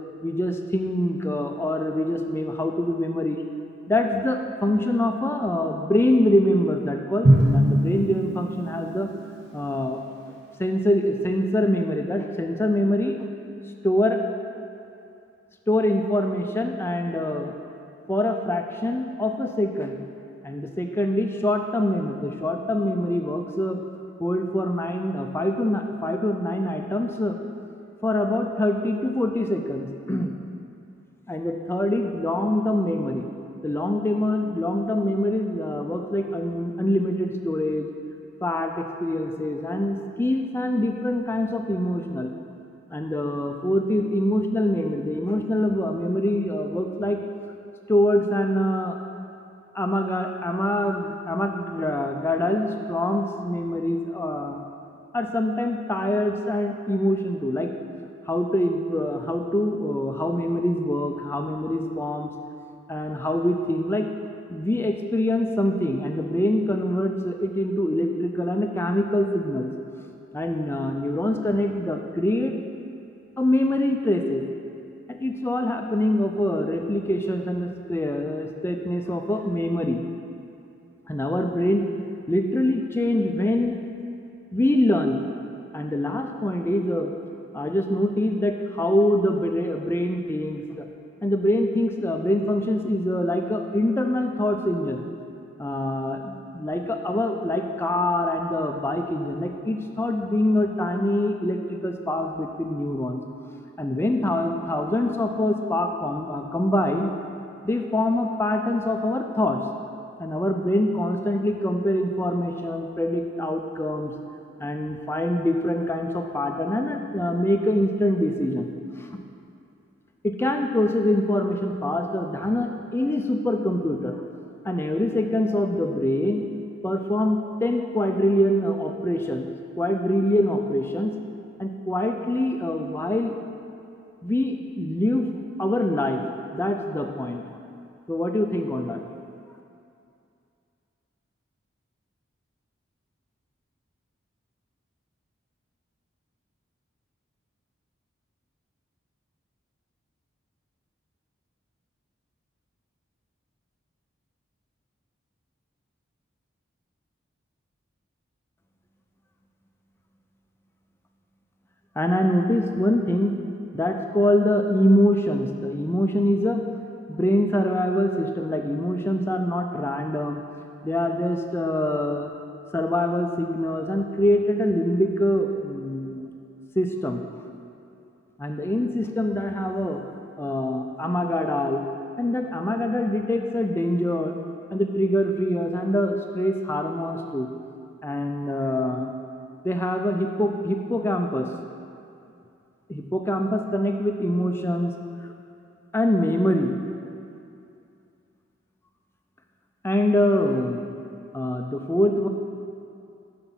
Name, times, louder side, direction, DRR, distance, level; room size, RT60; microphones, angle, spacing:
voice 1, 0.2-3.4 3.9-9.1 9.5-10.0 10.6-13.2 13.8-14.2 15.7-17.6 18.1-20.0 20.4-23.8 24.2-27.4 28.0-30.3 31.3-33.2 33.6-37.9 38.4-42.3 42.9-47.2 47.9-49.0 49.7-54.6 55.1-57.7 58.3-62.3 62.9-64.1 64.5-69.7 70.3-72.6 73.4-74.4 75.1-80.0 81.1-81.8 82.3-83.8 84.5-85.3 85.7-87.1 87.5-90.9 91.2-95.0 95.6-103.2 103.8-107.1 107.6-109.6 110.2-114.1 114.6-118.7 119.0-119.1 120.2-124.2 124.6-126.4 126.8-129.5 129.8-131.1 131.6-133.3 134.2-135.3 135.6-136.2 136.5-137.4 138.1-139.0 162.0-163.3 163.7-166.6 167.1-170.4 170.8-172.3 172.7-176.3 176.8-177.2 178.4-180.0 180.4-181.8 182.2-184.4 184.7-187.5 188.0-189.1 189.6-191.5 192.9-194.9 195.2-195.3 195.9-196.8 199.8-200.9 201.3-202.3, left 1 dB, 10° left, 4 dB, 0.3 m, -24 dB
Drum, 7.2-9.4, equal, 55° right, 1.2 m, -21 dB
5.8 x 5.7 x 5.4 m, 2.6 s
head